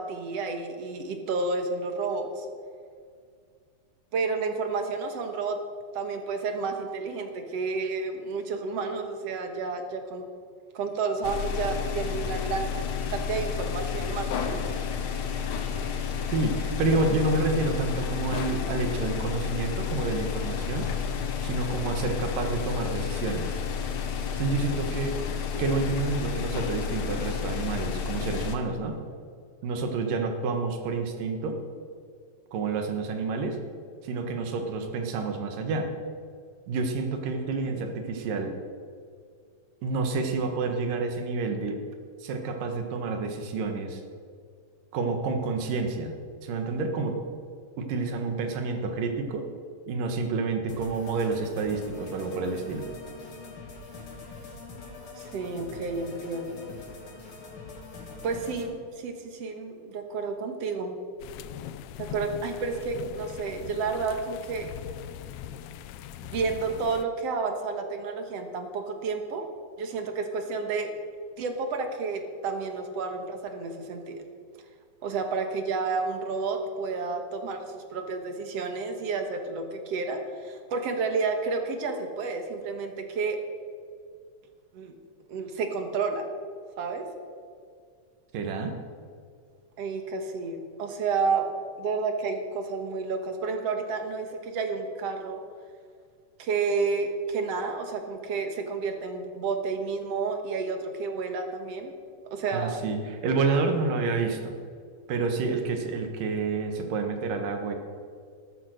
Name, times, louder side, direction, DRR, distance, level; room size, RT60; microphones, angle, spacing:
voice 1, 0.0-2.5 4.1-5.6 5.9-10.2 10.7-12.7 13.1-14.7 37.7-37.8 55.2-56.6 58.2-61.0 62.0-64.7 66.3-69.5 69.8-70.9 71.4-74.2 75.0-83.4 84.7-85.0 85.3-86.2 86.8-87.1 89.8-91.5 91.8-95.4 96.4-101.9 102.3-102.9, right 4 dB, 55° right, 5 dB, 2.2 m, -31 dB
sound 1, 11.2-28.6, left 7 dB, 70° left, 2.6 m, -31 dB
voice 2, 16.3-20.9 21.4-23.6 24.4-25.2 25.6-29.0 29.6-31.6 32.5-33.6 34.0-35.9 36.7-38.6 39.8-41.8 42.2-44.0 44.9-46.1 46.4-47.2 47.8-49.5 49.9-52.9 88.3-88.8 102.5-104.5 105.1-107.8, right 3 dB, 85° right, 5 dB, 3.2 m, -29 dB
sound 2, 50.7-58.7, left 3 dB, 45° left, 2.8 m, -43 dB
sound 3, 61.2-67.0, left 10 dB, 85° left, 1.5 m, -41 dB
14.0 x 12.5 x 6.5 m, 2.2 s
omnidirectional pair, 3.7 m